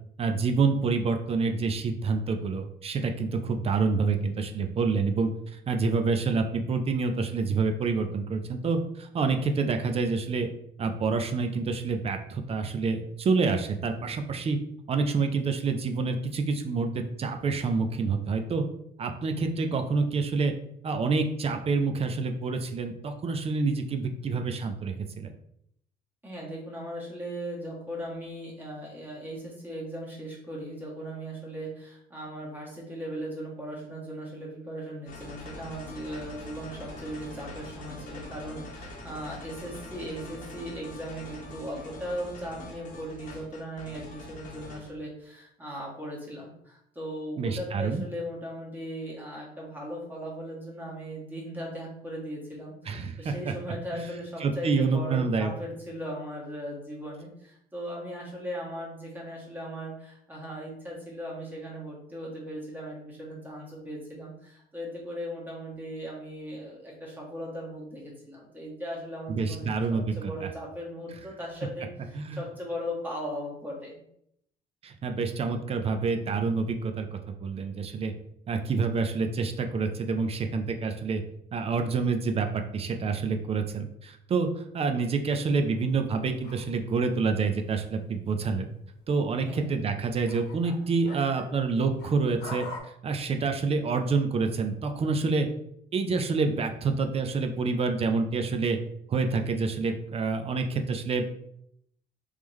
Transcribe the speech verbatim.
আ জীবন পরিবর্তনের যে সিদ্ধান্তগুলো, সেটা কিন্তু খুব দারুণভাবে কিন্তু আসলে বললেন এবং আ যেভাবে আসলে আপনি প্রতিনিয়ত আসলে যেভাবে পরিবর্তন করেছেন। তো অনেক ক্ষেত্রে দেখা যায় যে আসলে আ পড়াশোনায় কিন্তু আসলে ব্যর্থতা আসলে চলে আসে। তার পাশাপাশি অনেক সময় কিন্তু আসলে জীবনের কিছু, কিছু মুহূর্তে চাপের সম্মুখীন হতে হয়। তো আপনার ক্ষেত্রে কখনো কি আসলে আ অনেক চাপের মুখে আসলে পড়েছিলেন, তখন আসলে নিজেকে বি কিভাবে শান্ত রেখেছিলেন? হ্যাঁ, দেখুন আমার আসলে যখন আমি আ ইয়া এইচ এস সি এক্সাম শেষ করি, যখন আমি আসলে আমার ভার্সিটি লেভেলের জন্য পড়াশোনার জন্য আসলে প্রিপারেশন নিচ্ছিলাম, সেটা আমার জী আ জীবনের সবচেয়ে বেশি চাপের সময় ছিল। কারণ আ S S C, H S C এক্সামে কিন্তু অতটাও চাপ নিয়ে পড়িনি, যতটা আমি অ্যাডমিশনের জন্য আসলে আ পড়েছিলাম। তো বেশ ওটাতে দারুণ! আসলে মোটামুটি আ একটা ভালো ফলাফলের জন্য আমি দিন-রাত এক করে দিয়েছিলাম। তো সেই সময়টা আসলে সত্যিই সবচাইতে বড় অনুপ্রেরণাদায়ক। চাপের ছিল আমার আ জীবনে। তো আমি আসলে আমার যেখানে আসলে আমার আহা ইচ্ছা ছিল আমি সেখানে ভর্তিও হতে পেরেছিলাম, অ্যাডমিশনের চান্সও পেয়েছিলাম। তো এতে করে মোটামুটি আমি আহ, একটা সফলতার মুখ দেখেছিলাম। তো এইটা আসলে আমার বেশ জীবনের দারুণ সবচেয়ে বড় অভিজ্ঞতা। চাপের মুহূর্ত, তার সাথে সবচেয়ে বড় পাওয়াও বটে। হ্যাঁ, বেশ চমৎকারভাবে দারুণ অভিজ্ঞতার কথা বললেন যে আসলে আ কিভাবে আসলে চেষ্টা করেছেন এবং সেখান থেকে আসলে আ অর্জনের যে ব্যাপারটি সেটা আসলে করেছেন। তো আ নিজেকে আসলে বিভিন্নভাবে কিন্তু আসলে গড়ে তোলা যায় যেটা আসলে আপনি বোঝালেন। তো অনেক হ্যাঁ, ক্ষেত্রে দেখা যায় যে কোন একটি আ আপনার লক্ষ্য রয়েছে, আর সেটা আসলে অর্জন করেছেন। তখন আসলে এই যে আসলে ব্যর্থতাতে আসলে পরিবার যেমনটি আসলে হয়ে থাকে যে আসলে আ অনেক ক্ষেত্রে আসলে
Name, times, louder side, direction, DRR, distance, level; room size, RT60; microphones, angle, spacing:
voice 1, 0.2-10.5 10.8-14.6 14.9-18.6 19.0-20.5 20.8-25.3 47.4-48.0 52.9-53.5 53.9-54.1 54.4-55.5 69.3-70.5 72.1-72.4 74.8-78.1 78.5-81.2 81.5-88.7 89.1-95.5 95.9-98.8 99.1-101.3, right 4 dB, 35° right, 6 dB, 0.5 m, -27 dB
voice 2, 26.2-74.0 89.4-89.8, equal, 10° right, -4 dB, 1.5 m, -38 dB
sound 1, 35.1-44.9, left 1 dB, 50° left, 1.2 m, -44 dB
sound 2, 85.5-88.1 88.4-92.8, left 3 dB, 75° left, 1.0 m, -47 dB
3.6 x 3.2 x 3.1 m, 0.73 s
cardioid pair, 110°, 17 cm